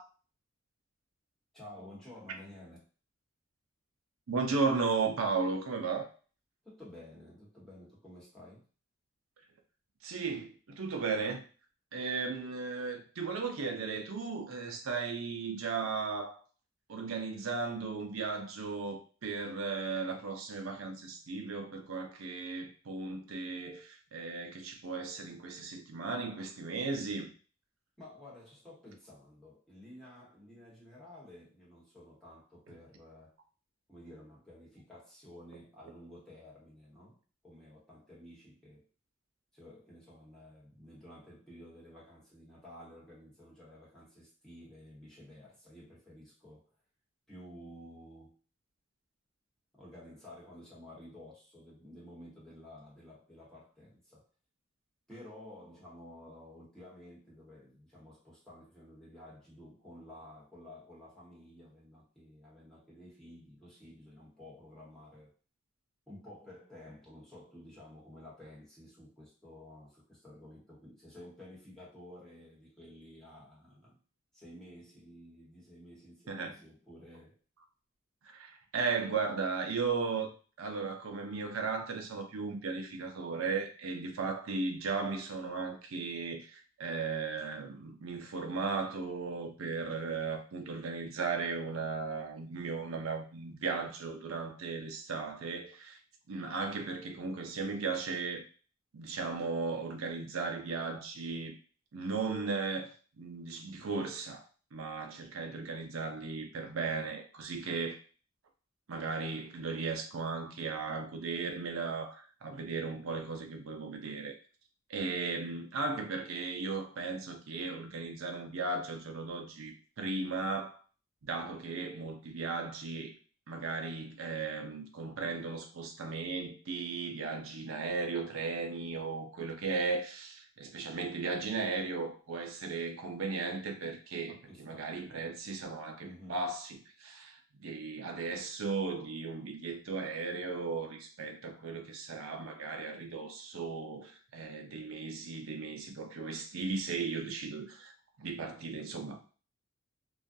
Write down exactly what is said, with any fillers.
Ciao, buongiorno Daniele. Buongiorno Paolo, come va? Tutto bene, tutto bene, tu come stai? Sì, tutto bene. Ehm, eh, ti volevo chiedere, tu eh, stai già organizzando un viaggio per eh, le prossime vacanze estive o per qualche ponte eh, che ci può essere in queste settimane, in questi mesi? Ma guarda, ci sto pensando. In linea, in linea generale, io non sono tanto per, eh, come dire, una pianificazione a lungo termine, no? Come ho tanti amici che, cioè, che ne so, nel- nel- durante il periodo delle vacanze di Natale organizzano già le vacanze estive e viceversa. Io preferisco più organizzare quando siamo a ridosso del, del momento della, della- della partenza. Però, diciamo, ultimamente, dove, diciamo, spostando, facendo dei viaggi do- con la, con la- con la famiglia, avendo anche, avendo anche dei figli, così bisogna un po' programmare un po' per tempo. Non so tu, diciamo, come la pensi su questo, su questo argomento qui. Se sei un pianificatore di quelli a sei mesi, di sei mesi in sei mesi, oppure... Eh, guarda, io allora come mio carattere sono più un pianificatore e difatti già mi sono anche ehm, informato per eh, appunto organizzare una- un mio una mia- un viaggio durante l'estate, mh, anche perché comunque sia mi piace, diciamo, organizzare viaggi non eh, di di corsa, ma cercare di organizzarli per bene, così che magari lo riesco anche a godermela, a vedere un po' le cose che volevo vedere. E, mh, anche perché io penso che organizzare un viaggio al giorno d'oggi prima, dato che molti viaggi magari ehm, comprendono spostamenti, viaggi in aereo, treni o quello che è, e specialmente viaggi in aereo, può essere conveniente perché, perché magari i Acquistarli. prezzi sono anche più Mhm. bassi di adesso di un biglietto aereo rispetto a quello che sarà magari a ridosso eh, dei mesi, dei mesi proprio estivi se io decido di partire, insomma.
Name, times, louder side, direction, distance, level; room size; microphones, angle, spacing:
voice 1, 1.5-2.8 6.6-8.7 28.0-33.3 33.9-38.8 39.5-46.7 47.3-48.4 49.7-54.2 55.1-65.3 66.1-74.0 74.3-77.4 134.3-135.3 136.0-136.4, left 1 dB, 5° left, 1.1 m, -52 dB
voice 2, 4.3-6.1 10.0-11.4 11.9-16.4 16.9-27.3 76.3-76.5 78.2-80.3 80.6-96.0 96.3-98.4 98.9-101.6 101.9-102.9 103.2-104.4 104.7-108.0 108.9-114.4 114.9-120.8 121.2-123.1 123.5-149.2, right 4 dB, 75° right, 0.5 m, -36 dB
2.4 x 2.2 x 2.6 m
head